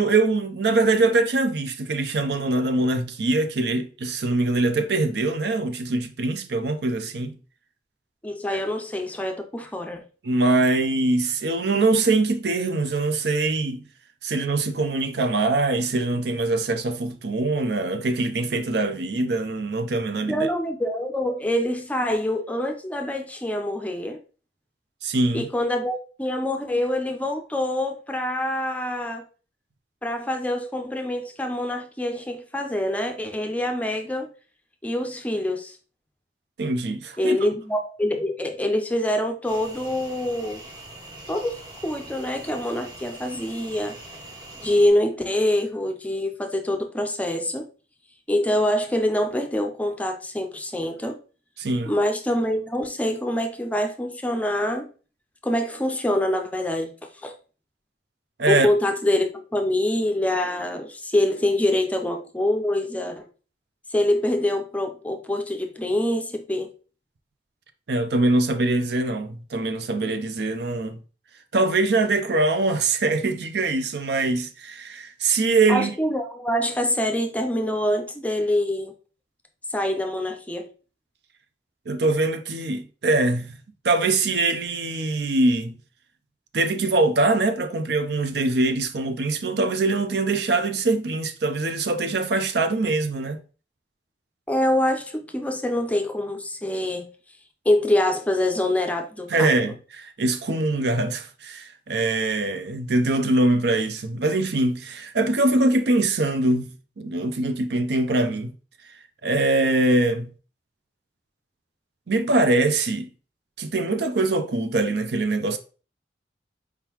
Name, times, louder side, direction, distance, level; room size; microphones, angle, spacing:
voice 1, 0.0-7.4 8.5-8.6 10.2-13.8 14.2-20.5 25.0-25.4 36.6-37.5 51.6-51.9 58.4-58.7 67.9-71.0 71.5-75.9 81.9-83.6 83.8-85.8 86.5-93.4 99.3-106.7 107.0-108.5 109.2-110.3 112.1-113.1 113.6-115.6, right 2 dB, 65° right, 0.6 m, -23 dB
voice 2, 8.2-10.1 20.3-24.2 25.3-29.2 30.0-34.3 34.8-35.8 37.2-40.6 41.3-44.0 44.6-47.6 48.3-51.2 51.9-54.9 55.4-56.9 57.2-57.3 58.5-63.3 63.9-66.7 75.7-78.9 79.7-80.7 94.5-97.1 97.7-99.5, left 1 dB, 10° left, 0.5 m, -25 dB
sound 1, 39.5-44.9, right 2 dB, 20° right, 1.5 m, -42 dB
4.7 x 3.7 x 2.9 m
head